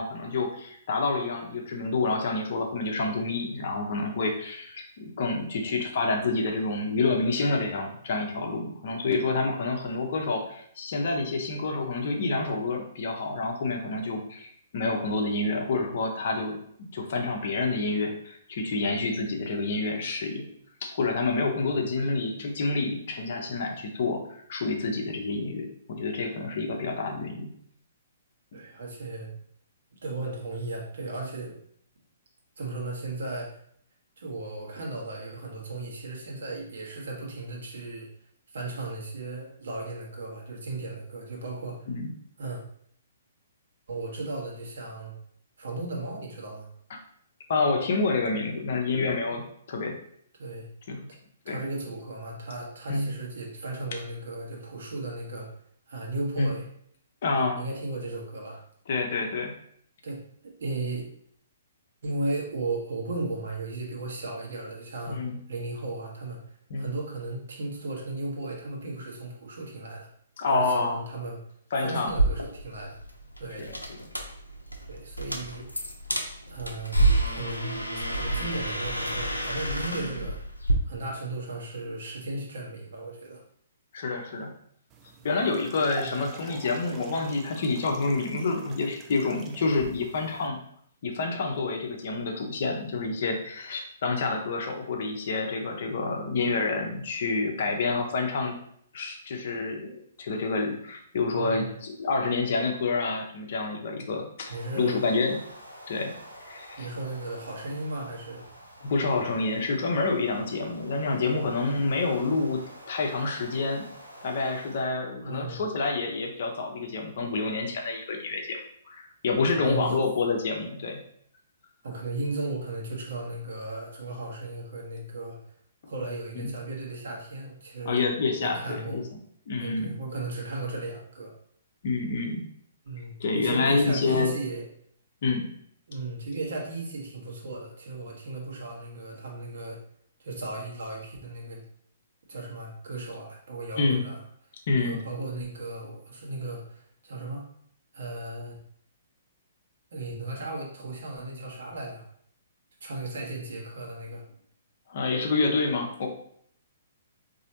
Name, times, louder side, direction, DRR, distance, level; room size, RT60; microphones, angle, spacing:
voice 1, 0.0-16.6 16.9-20.5 20.8-27.5 41.9-42.1 47.5-49.4 49.7-50.0 50.9-51.0 51.5-51.6 52.9-53.1 56.4-56.5 57.2-57.6 58.9-59.5 65.1-65.4 66.7-66.9 70.4-71.0 71.7-72.1 73.7-73.8 80.0-80.1 83.9-84.5 85.2-90.6 91.0-98.5 98.9-105.4 105.9-106.1 106.5-106.9 108.8-113.8 114.2-118.6 118.9-121.0 126.4-126.5 127.9-129.0 129.5-129.9 131.8-132.4 133.2-134.3 135.2-135.4 143.8-144.0 144.7-145.0 154.9-156.1, left 3 dB, 50° left, 2 dB, 0.7 m, -28 dB
voice 2, 28.5-29.4 29.9-31.5 32.6-33.6 34.2-38.1 38.5-41.9 42.4-42.6 43.9-45.1 45.6-46.7 50.4-50.7 51.5-55.5 55.9-56.6 57.3-58.6 60.0-61.1 62.0-65.2 65.5-66.4 66.8-70.1 70.5-71.4 71.8-73.0 73.4-73.7 74.9-75.7 76.5-80.4 80.9-83.4 86.0-86.2 97.6-97.7 101.3-101.7 104.5-105.0 106.8-108.5 115.2-115.6 119.5-120.0 121.8-125.4 125.9-128.0 128.4-129.0 129.6-131.3 132.8-134.7 135.9-139.8 140.2-141.6 142.3-144.2 144.8-147.4 147.9-148.6 149.9-152.0 152.8-154.2, right 2 dB, 60° right, -3 dB, 1.1 m, -36 dB
sound 1, 72.1-80.7, right 2 dB, 85° left, 0.6 m, -29 dB
sound 2, 84.9-90.5, right 5 dB, 25° right, 0.4 m, -46 dB
sound 3, 104.4-114.9, equal, 80° right, 0.7 m, -48 dB
4.1 x 2.7 x 2.8 m, 0.66 s
figure-of-eight pair, 125°, 0 cm